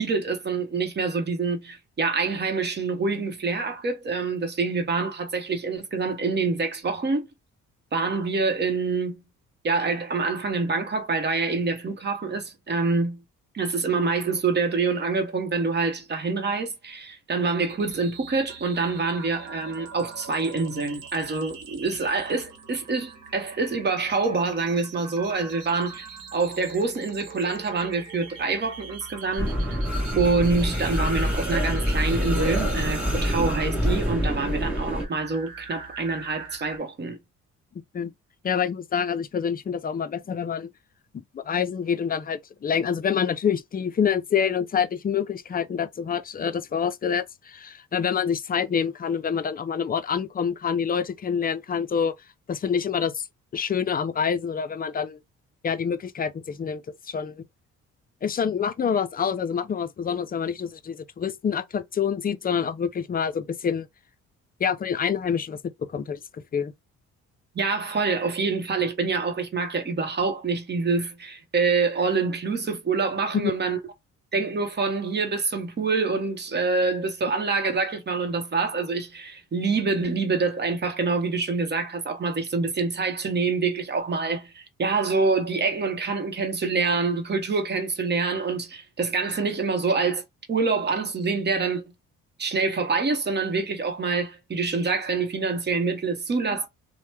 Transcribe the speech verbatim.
ist und nicht mehr so diesen ja einheimischen, ruhigen Flair abgibt. Ähm, deswegen, wir waren tatsächlich insgesamt in den sechs Wochen, waren wir in, ja, halt am Anfang in Bangkok, weil da ja eben der Flughafen ist. Ähm, das ist immer meistens so der Dreh- und Angelpunkt, wenn du halt dahin reist. Dann waren wir kurz in Phuket und dann waren wir ähm, auf zwei Inseln. Also es ist, es, ist, es ist überschaubar, sagen wir es mal so. Also wir waren auf der großen Insel Koh Lanta waren wir für drei Wochen insgesamt und dann waren wir noch auf einer ganz kleinen Insel, äh, Koh Tao heißt die, und da waren wir dann auch noch mal so knapp eineinhalb, zwei Wochen. Okay. Ja, aber ich muss sagen, also ich persönlich finde das auch mal besser, wenn man reisen geht und dann halt länger, also wenn man natürlich die finanziellen und zeitlichen Möglichkeiten dazu hat, äh, das vorausgesetzt, äh, wenn man sich Zeit nehmen kann und wenn man dann auch mal an einem Ort ankommen kann, die Leute kennenlernen kann, so, das finde ich immer das Schöne am Reisen, oder wenn man dann ja die Möglichkeiten sich nimmt, das ist schon, ist schon, macht nur was aus, also macht nur was Besonderes, wenn man nicht nur so diese Touristenattraktionen sieht, sondern auch wirklich mal so ein bisschen, ja, von den Einheimischen was mitbekommt, habe ich das Gefühl. Ja, voll, auf jeden Fall. Ich bin ja auch, ich mag ja überhaupt nicht dieses äh, All-Inclusive-Urlaub machen und man denkt nur von hier bis zum Pool und äh, bis zur Anlage, sag ich mal, und das war's. Also ich liebe, liebe das einfach, genau wie du schon gesagt hast, auch mal sich so ein bisschen Zeit zu nehmen, wirklich auch mal ja, so die Ecken und Kanten kennenzulernen, die Kultur kennenzulernen und das Ganze nicht immer so als Urlaub anzusehen, der dann schnell vorbei ist, sondern wirklich auch mal, wie du schon sagst, wenn die finanziellen Mittel es zulassen,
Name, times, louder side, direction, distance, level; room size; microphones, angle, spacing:
voice 1, 0.0-7.3 7.9-9.2 9.6-13.2 13.5-26.1 26.3-29.8 30.2-37.2 67.5-73.8 74.3-90.2 90.5-91.8 92.4-96.7, right 4 dB, 35° right, 1.0 m, -26 dB
sound 1, 17.6-36.8, right 6 dB, 85° right, 1.0 m, -43 dB
sound 2, 29.4-35.1, equal, 5° right, 1.4 m, -26 dB
voice 2, 38.4-40.7 41.3-52.1 52.5-53.3 53.5-55.2 55.6-57.4 58.2-63.9 64.6-66.7 73.3-73.5, left 7 dB, 30° left, 0.4 m, -27 dB
2.8 x 2.1 x 3.3 m
cardioid pair, 90°, 30 cm